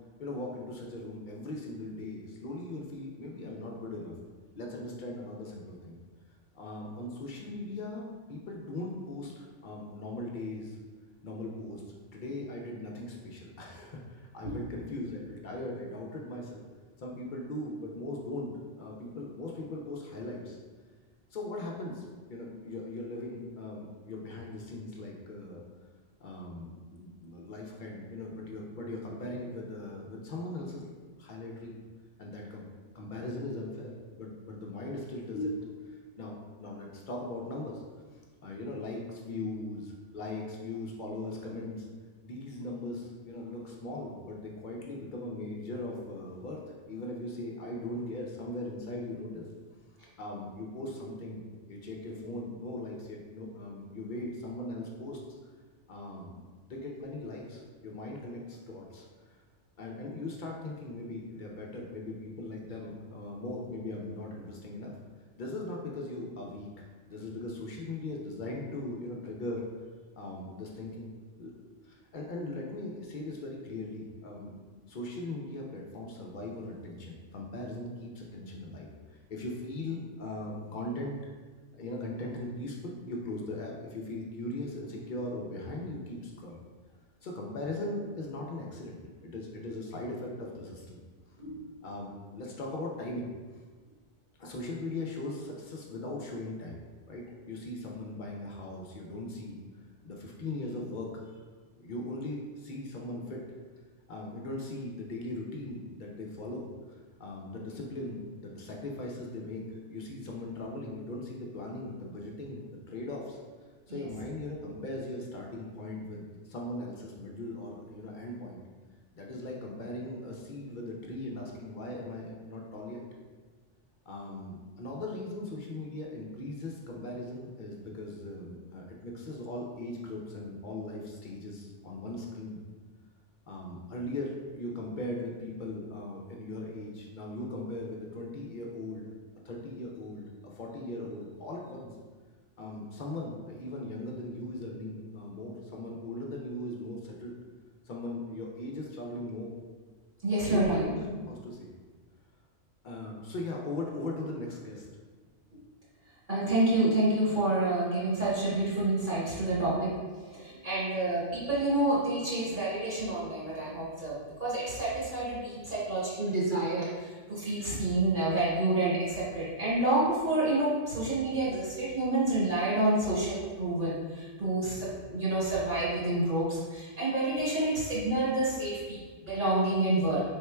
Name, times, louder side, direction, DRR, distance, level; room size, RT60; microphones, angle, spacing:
voice 1, 0.2-4.1 4.6-6.0 6.5-10.8 11.2-11.8 12.1-16.6 17.0-20.6 21.3-25.6 26.2-30.9 31.2-31.8 32.2-32.7 32.9-35.5 35.9-37.8 38.4-41.9 42.2-46.6 46.9-49.5 50.2-51.4 51.7-55.2 55.9-59.4 59.8-64.9 65.4-69.6 70.2-71.1 71.4-71.5 71.8-74.6 74.9-81.2 81.7-86.6 87.2-91.0 91.8-93.3 94.4-99.6 100.0-101.4 101.8-103.4 104.1-113.4 113.9-118.6 119.1-123.0 124.1-132.6 133.5-139.0 139.3-141.9 142.6-147.3 147.9-149.5 150.5-151.7 152.8-154.9, left 2 dB, 55° left, -1 dB, 0.5 m, -39 dB
voice 2, 150.2-150.8 156.3-164.1 164.4-180.2, right 2 dB, 45° right, -8 dB, 1.1 m, -28 dB
4.3 x 3.6 x 2.2 m, 1.4 s
omnidirectional pair, 1.3 m